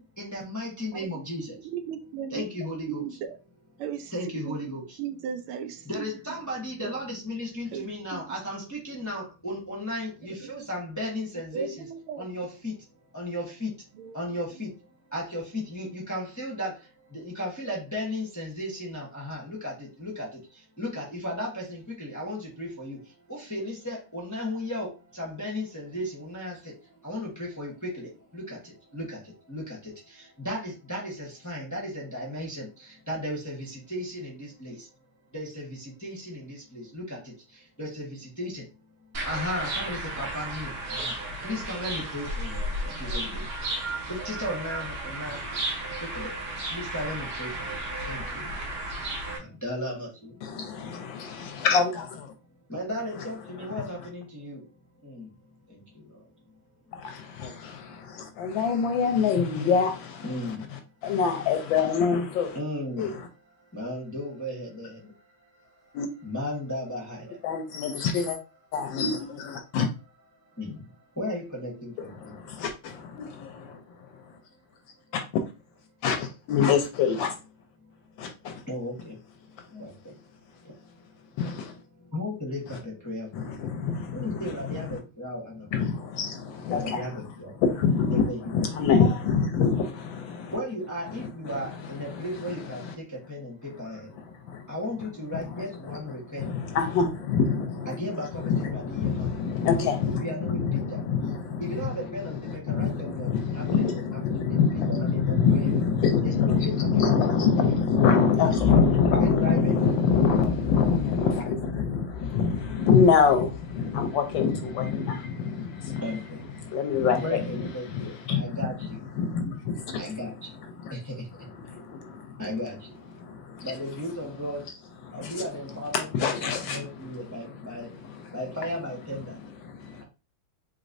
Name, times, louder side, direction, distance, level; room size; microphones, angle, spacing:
voice 1, 0.2-1.6 2.3-3.0 4.1-4.8 5.9-11.7 12.2-12.7 13.1-13.7 14.1-14.7 15.1-16.7 17.1-20.3 20.8-23.0 23.3-26.6 27.0-28.6 28.9-29.2 29.5-29.8 30.4-32.7 33.1-34.8 35.3-37.2 37.8-38.6 39.2-40.7 41.0-41.1 41.4-42.6 43.0-43.4 44.1-45.4 46.1-46.3 46.7-47.8 48.1-48.5 49.4-50.3 52.7-54.6 55.0-55.3 60.2-60.7 62.5-63.1 63.7-65.0 66.2-67.3 70.6-70.8 71.2-72.3 78.7-79.1 79.7-79.9 82.1-83.6 84.1-85.9 86.7-87.5 88.1-88.4 88.8-88.9 90.5-94.1 94.7-96.4 97.9-99.3 99.8-101.0 101.6-103.3 103.5-103.8 104.1-104.6 104.9-105.7 106.2-107.1 109.1-109.8 116.0-116.4 117.1-119.0 120.0-120.5 120.9-121.2 122.4-122.8 123.6-124.6 125.1-127.9 128.3-129.3, left 1 dB, 15° left, 0.5 m, -35 dB
voice 2, 0.9-1.2 1.6-3.4 3.8-6.0 6.8-6.9 7.7-7.9 8.1-8.2 10.4-10.5 11.5-12.3 13.9-14.2 14.5-14.7, right 8 dB, 85° right, 1.5 m, -36 dB
sound 1, 39.1-49.4, right 1 dB, 55° right, 1.5 m, -33 dB
voice 3, 50.4-52.3 53.2-53.3 53.8-54.1 56.9-62.6 63.0-63.3 65.9-66.1 67.4-68.4 68.7-69.9 72.0-74.4 75.1-75.2 76.0-77.4 78.2-78.6 81.4-81.8 82.7-82.8 83.3-85.0 85.7-90.6 91.1-92.9 94.2-94.7 95.3-116.0 116.5-120.2 120.8-120.9 121.5-122.4 123.1-123.7 125.0-125.4 125.9-128.4 129.3-130.0, left 6 dB, 75° left, 1.2 m, -26 dB
sound 2, 108.4-114.5, left 5 dB, 40° right, 1.5 m, -35 dB
4.0 x 3.5 x 2.6 m
omnidirectional pair, 2.4 m